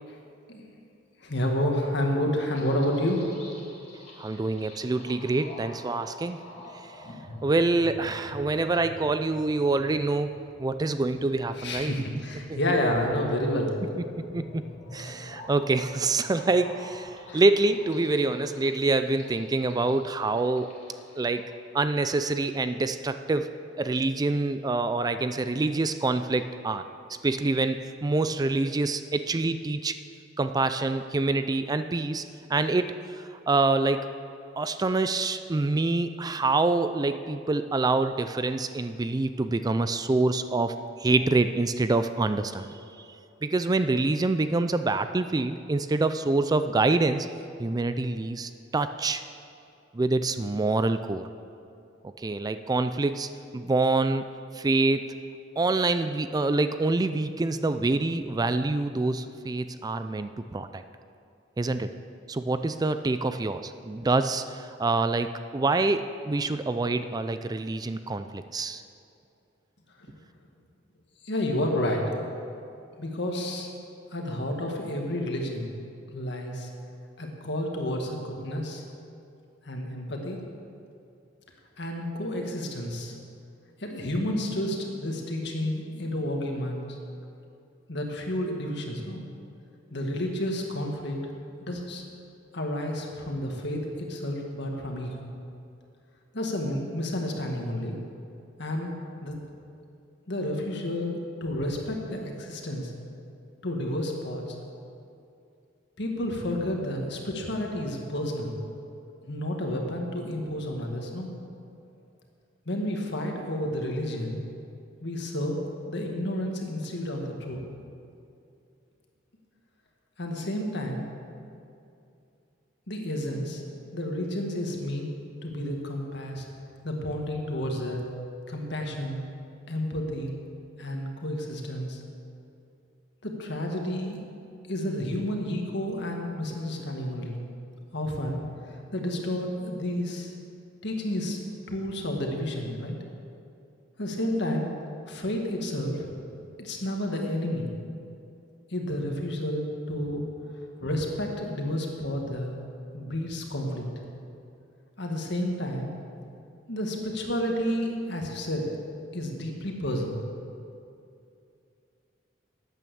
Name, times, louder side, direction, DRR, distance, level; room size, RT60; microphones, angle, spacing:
voice 1, 1.2-3.2 11.6-13.8 17.3-17.4 70.0-70.1 71.2-72.1 73.0-73.7 74.1-75.7 76.1-76.7 77.2-78.8 79.6-80.4 81.8-83.1 83.8-87.0 87.9-89.3 89.9-91.2 91.6-92.0 92.5-95.2 96.3-98.0 98.6-99.4 100.3-102.9 103.6-104.4 106.0-108.5 109.3-111.3 112.7-114.4 115.0-115.6 115.9-117.6 120.2-121.1 122.9-123.6 123.9-125.1 125.4-126.5 126.8-128.0 128.5-129.2 129.7-130.3 130.8-132.0 133.2-134.2 134.7-137.3 137.9-138.4 138.9-140.3 140.8-141.4 141.7-143.0 144.0-144.7 145.1-146.1 146.6-147.7 148.7-150.3 150.8-152.6 152.9-153.9 155.0-155.9 156.7-158.7 159.1-160.2, left 1 dB, 65° left, 1 dB, 1.9 m, -30 dB
sound 1, 2.4-21.5, left 1 dB, 35° left, 2.4 m, -47 dB
voice 2, 4.2-6.4 6.8-7.0 7.4-11.9 12.5-12.6 14.2-14.6 14.9-20.8 21.2-23.5 23.8-26.8 27.2-30.0 30.4-34.1 34.6-42.8 43.4-47.3 47.6-49.2 49.9-51.3 52.2-54.3 54.5-55.2 55.6-60.8 61.6-61.9 62.3-68.8, right 3 dB, 20° right, 10 dB, 0.4 m, -26 dB
12.5 x 9.2 x 7.1 m, 2.6 s
head